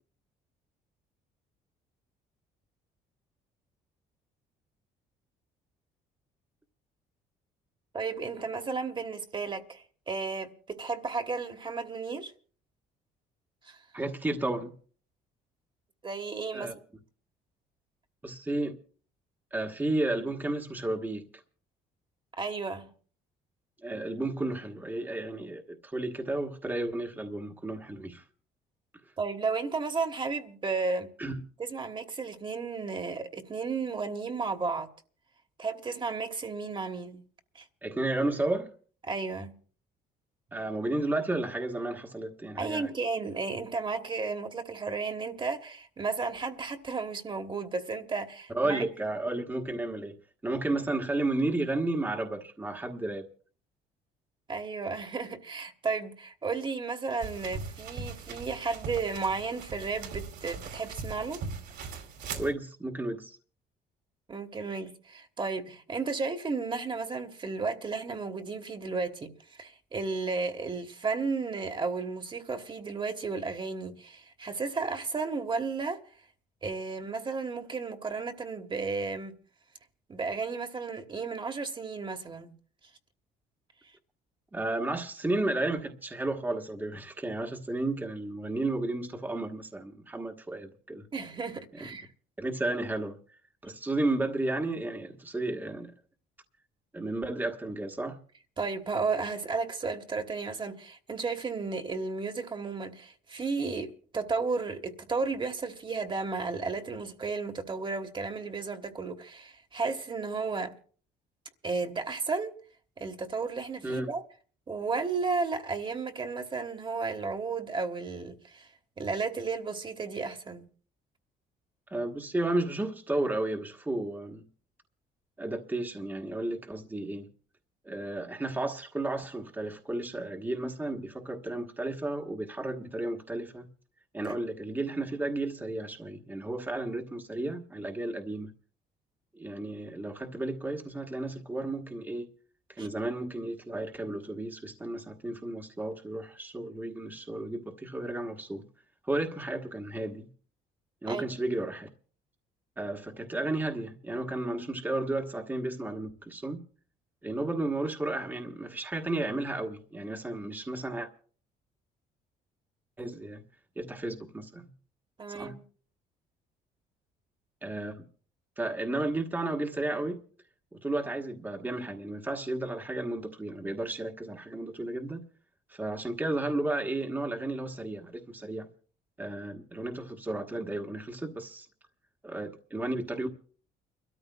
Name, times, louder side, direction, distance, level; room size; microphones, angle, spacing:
voice 1, 7.9-12.3 13.6-13.8 16.0-16.7 22.4-22.9 29.2-31.1 31.6-34.9 35.6-37.2 37.5-37.6 39.1-39.5 42.6-48.8 54.5-61.4 61.7-61.9 64.3-76.0 76.6-79.3 80.1-82.5 91.1-92.1 98.6-110.7 111.6-112.5 113.0-114.2 114.7-118.7 119.0-120.6 134.2-134.4 142.8-142.9 151.0-151.3 165.2-165.6, right 4 dB, 30° right, 1.4 m, -33 dB
voice 2, 13.9-14.7 16.5-16.7 18.2-18.8 19.5-21.3 23.8-28.2 31.2-31.4 37.8-38.7 40.5-42.9 48.5-50.2 50.4-53.3 62.3-63.4 84.5-91.1 91.8-91.9 92.4-93.2 93.6-95.9 96.9-98.2 113.8-114.1 121.9-124.4 125.4-127.3 127.8-133.7 134.1-138.5 139.3-142.3 142.8-148.6 149.0-150.3 151.0-151.9 152.8-156.6 157.2-161.1 163.0-163.4 163.8-164.7 165.3-165.5 167.6-168.0 168.6-170.2 170.7-175.2 175.7-178.7 179.2-181.7 182.2-183.3, right 2 dB, 10° right, 1.2 m, -33 dB
sound 1, 57.2-62.5, right 5 dB, 75° right, 2.9 m, -40 dB
30.0 x 13.5 x 2.3 m
cardioid pair, 110°, 17 cm